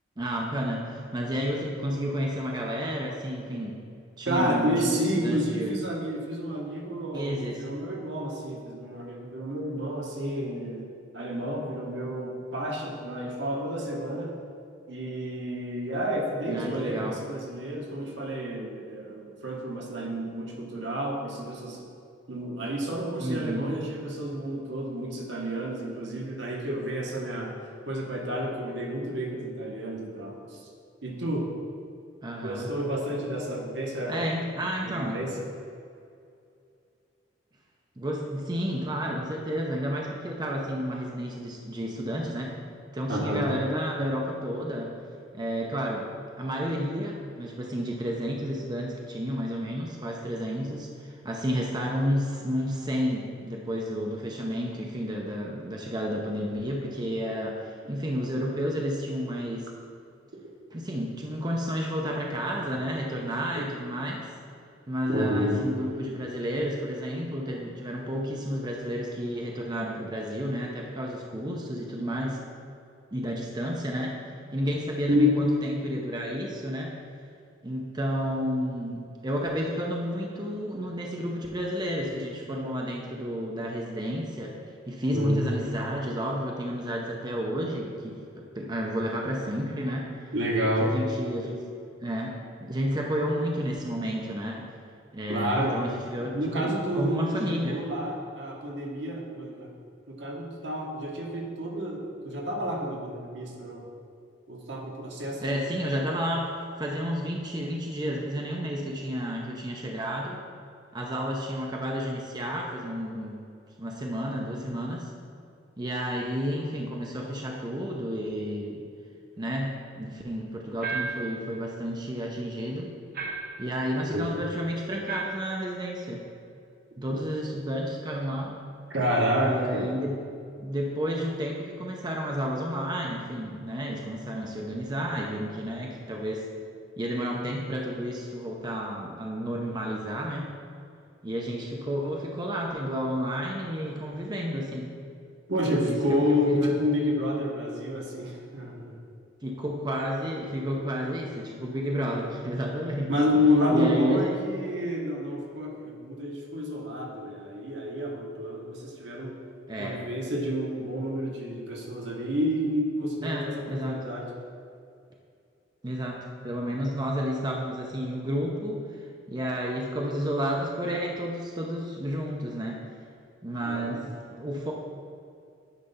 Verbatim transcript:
Ah, bacana. Mas e aí você conseguiu conhecer uma galera, assim, enfim, tinha Cara, algum tipo de conheci, inclusive fiz, estudante ami- fiz um amigo que virou chineses? meu irmão, assim, fiz um amigo que virou meu irmão, assim, alemão, virou meu pacha, a gente fala toda semana. E, e ah, dei uns Ah, que rolê, conheci legal. brasileiros, como eu te falei, é, Frankfurt é uma cidade multicultural, conheci pessoas. no- Aí só no curso de alemão eu já Uhum. tinha pessoas do mundo todo, muitos italianos, inclusive, daí que eu venho essa minha coisa com a Itália, porque eu me dei muito bem com os italianos e tal. E tu, Aham. gostou bastante dessa vivência É, ent- ah, de então. vivência? Gos- Sim, claro, com certeza. Ainda mais porque eu tava assim numa residência de, estu- de estudantes, né? Então tinha Aham, galera da, da Europa toda. É, claro, a maioria, mas, tipo assim, de trezentos estudantes que tinham, mais ou menos, quase trezentos, assim, restaram uns, uns cem depois do, do fechamento, enfim, da, da, da chegada da pandemia, porque, é, enfim, os europeus, eles tinham mais, assim, tinham condições de voltar para casa, né, retornar e tudo mais. Mas ah, uhum, esse grupo de brasileiros, por exemplo, teve, tiveram pouquíssimos brasileiros que retornaram para o Brasil, né, até por causa dos custos e tudo mais, e da distância, né? E ninguém sabia também sim, quanto tempo iria durar isso, né? Então, eu acabei ficando muito no- nesse grupo de brasileiros que a gente formou lá dentro do, da residência e fiz muitas uhum. amizades, óbvio, eu tenho amizades até hoje que eh, eu vou levar para sempre, né? Porque a Legal, gente, a gente, é, a gente se apoiou muito nesse momento, né? É, então claro. a gente virou, No tipo, caso, como uma tu família. chegou lá, a pandemia, eh, no caso, tu tava, já tinha feito toda, tu já estava lá quando a pandemia estourou, ou tu estava no processo É, de... sim, eu já tava lá, fazia uns vinte vinte dias, não fazia nem um mês que eu tinha, que eu tinha chegado. As aulas tinham acabado de iniciar, fazia um- uma semana, duas semanas. E aí, enfim, começou a fechar tudo e, né, enfim, Portugal também foi, foi bastante atingido. E aí nós ficamos praticamente trancados na residência. Todos os estudantes ficaram lá. E Caraca. aí, de- depois de um tempo que começaram as aulas online, enfim, né? Eles começaram a se organizar e viram que, né, que talvez ia demorar um tempo para tudo isso voltar a normalizar, né? E a gente ficou, ficou lá, tendo aula online e convivendo, assim. Poxa, Por isso que eu ficou prefiro. tipo um Big Brother Brasil, assim. Ficou quase, ficou quase isso, tipo Big Brother, exatamente. Mas o E lado aí a bom é gente. que não, não ficou, muita gente ficou isolado, né? Aí, aí é ruim. Pelo menos vocês tiveram uma É, vivência de um bom número de, de pessoas ali e conseguiram é, fazer muita exato. amizade. Exato. Pelo menos nós ali estávamos assim em grupo e aí ficamos isolados, porém todos todos juntos, né? Mas Aham. o, fo-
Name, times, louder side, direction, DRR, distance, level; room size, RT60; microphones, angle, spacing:
voice 1, 0.2-3.8 4.2-5.7 7.1-7.6 16.5-17.2 23.2-23.8 32.2-32.7 34.1-35.2 38.0-42.5 42.9-44.9 45.3-46.1 46.4-59.7 60.7-64.3 64.9-72.4 73.1-74.1 74.5-76.9 77.6-84.5 84.9-90.3 90.8-91.6 92.0-94.7 95.1-97.8 105.4-106.5 106.8-110.4 110.9-113.3 113.8-115.1 115.8-118.8 119.4-122.9 123.6-126.2 127.0-128.5 129.3-130.2 130.6-136.5 137.0-140.5 141.2-145.0 145.7-146.8 149.4-153.1 153.7-154.3 159.7-160.0 163.2-164.0 165.8-169.0 169.3-172.8 173.4-174.7, equal, 25° right, -1 dB, 0.7 m, -31 dB
voice 2, 4.2-10.9 11.1-14.3 14.9-21.8 22.3-27.5 27.9-30.6 31.0-31.5 32.4-34.3 34.8-35.4 43.1-43.5 65.1-65.6 75.1-75.5 85.1-85.3 90.3-91.0 95.3-95.8 96.3-99.7 100.1-103.8 104.5-105.5 124.1-124.3 128.9-129.9 145.5-149.0 153.1-159.4 159.8-164.3 173.7-173.9, equal, 75° right, -1 dB, 1.3 m, -29 dB
sound 1, 120.8-121.4 123.1-123.7 125.1-125.5, right 4 dB, 55° right, 1.1 m, -33 dB
9.9 x 3.3 x 5.5 m, 2.5 s
head